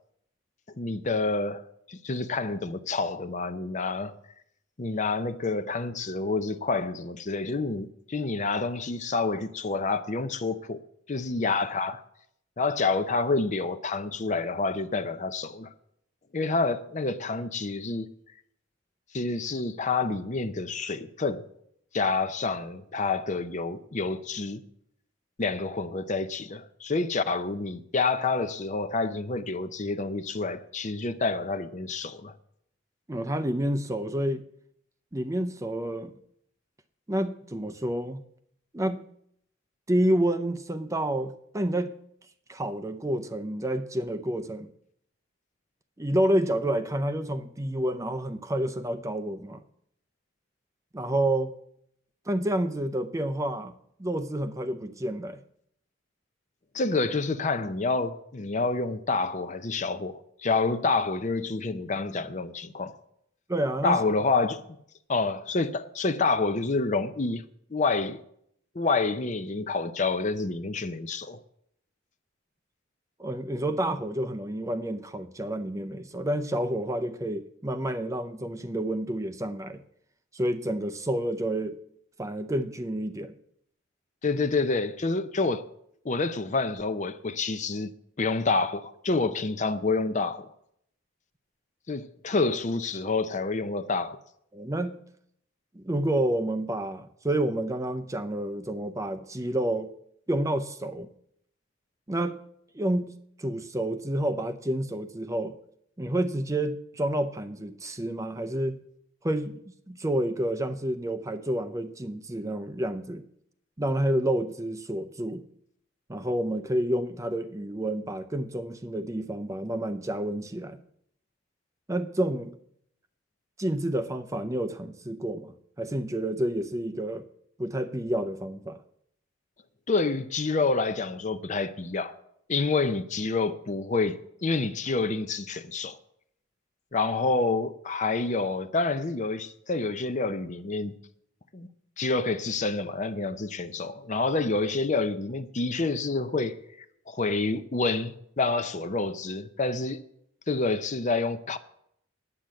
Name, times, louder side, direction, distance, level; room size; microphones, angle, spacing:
voice 1, 0.7-4.1 4.8-10.8 11.1-12.0 12.6-15.7 16.3-18.1 19.1-21.5 21.9-24.6 25.4-32.4 56.7-63.0 63.8-64.8 65.1-67.4 67.7-68.2 68.7-71.4 84.2-85.6 86.0-87.9 88.2-90.5 91.9-94.2 129.9-132.2 132.5-136.0 136.9-140.9 141.5-141.7 142.0-146.6 147.1-150.0 150.5-151.6, left 3 dB, 40° left, 0.6 m, -28 dB
voice 2, 33.1-34.4 35.1-36.1 37.1-38.2 38.7-39.1 39.9-42.0 42.5-44.7 46.0-49.6 50.9-51.5 52.3-55.4 63.5-64.0 73.2-79.8 80.3-81.8 82.2-83.3 94.5-95.1 95.7-99.9 100.3-101.1 102.1-102.4 102.7-105.6 106.0-108.8 109.2-109.6 109.9-113.2 113.8-115.4 116.1-120.8 121.9-122.5 123.6-127.2 127.6-128.8, right 1 dB, 15° right, 0.6 m, -29 dB
10.0 x 9.1 x 7.5 m
head